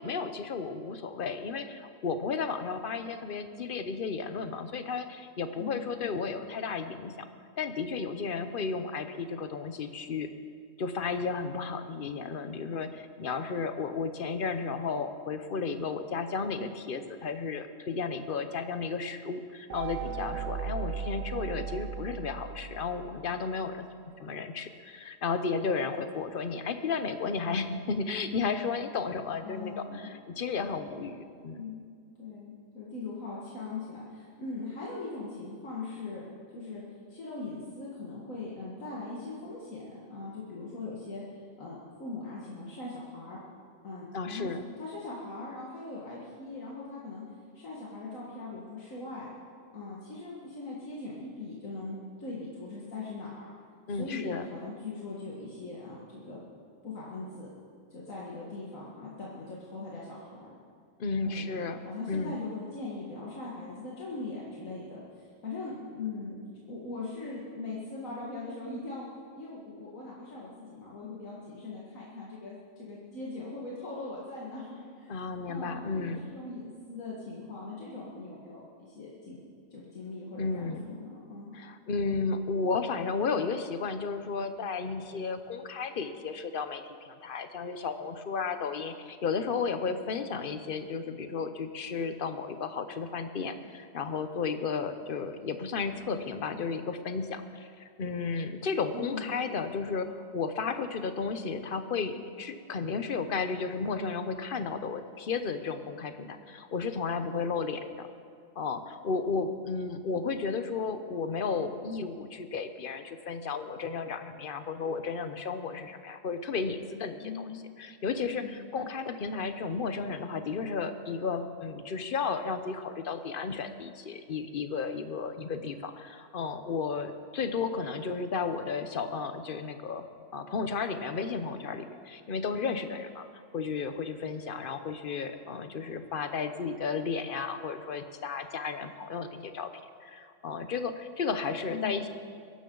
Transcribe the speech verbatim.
没有，其实我无所谓，因为我不会在网上发一些特别激烈的一些言论嘛，所以它也不会说对我有太大的影响。但的确有些人会用 I P 这个东西去就发一些很不好的一些言论，比如说你要是我我前一阵儿时候回复了一个我家乡的一个帖子，它是推荐了一个家乡的一个食物，然后我在底下说，哎，我之前吃过这个，其实不是特别好吃，然后我们家都没有人什么人吃。然后底下就有人回复我说：“你 I P 在美国，你还你还说你懂什么？”就是那种，其实也很无语。嗯嗯，对，就是地图炮呛起来。嗯，还有一种情况是，就是泄露隐私可能会嗯带来一些风险啊，就比如说有些呃父母啊喜欢晒小孩儿，嗯，啊，然后是，他晒小孩儿，然后他又有 I P，然后他可能晒小孩的照片儿，比如说室外，嗯，其实现在街景一比就能对比出是在是哪儿，所嗯，以是，好像据说就有一些啊这个不法分子就在那个地方啊等着就偷他家小孩儿。嗯，嗯，是，好像现在嗯就会建议不要晒孩子的正脸之类的。反正，嗯，我我是每次发照片的时候一定要，因为我我我哪怕晒我自己嘛，我也会比较谨慎的看一看这个这个街景会不会透露我在哪儿。啊，明白，啊，也是嗯一种隐私的情况。那这种你有没有一些经就是经历或者感嗯。触呢？嗯嗯，我反正我有一个习惯，就是说在一些公开的一些社交媒体平台，像是小红书啊、抖音，有的时候我也会分享一些，就是比如说我去吃到某一个好吃的饭店，然后做一个就是也不算是测评吧，就是一个分享。嗯，这种公嗯开的，就是我发出去的东西，它会是肯定是有概率，就是陌生人会看到的。我帖子的这种公开平台，我是从来不会露脸的。哦，我我嗯，我会觉得说我没有义务去给别人去分享我真正长什么样，或者说我真正的生活是什么样，或者特别隐私的那些东西。尤其是公开的平台，这种陌生人的话，的确是一个嗯，就需要让自己考虑到自己安全的一些一一个一个一个地方。嗯，我最多可能就是在我的小嗯，就是那个呃朋友圈儿里面，微信朋友圈儿里面，因为都是认识的人嘛。会去会去分享，然后会去嗯，就是发带自己的脸呀，或者说其他家人朋友的一些照片。嗯，这个这个还是在一些嗯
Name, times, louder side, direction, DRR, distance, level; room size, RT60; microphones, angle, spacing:
voice 1, 0.0-7.3 7.6-10.3 10.8-23.9 24.2-31.6 44.1-44.6 53.9-54.5 61.0-61.8 62.1-62.4 75.1-76.3 80.4-80.9 81.5-108.1 108.6-117.5 117.8-130.1 130.3-139.7 140.0-142.1, left 5 dB, 45° left, 9 dB, 0.9 m, -33 dB
voice 2, 5.6-6.3 29.4-30.1 31.5-31.9 32.2-36.3 36.5-36.8 37.1-43.4 43.8-44.5 44.8-47.2 47.5-49.3 49.7-53.5 53.9-56.4 56.8-57.5 57.9-60.6 61.2-61.5 61.8-66.4 66.7-69.0 69.3-79.4 79.7-81.5 98.9-99.4 117.2-117.6 118.4-118.7 141.7-142.1, left 3 dB, 85° left, -6 dB, 2.3 m, -40 dB
sound 1, 19.7-23.4, right 7 dB, 50° right, 0.6 m, -37 dB
22.0 x 11.5 x 3.9 m, 2.1 s
omnidirectional pair, 1.4 m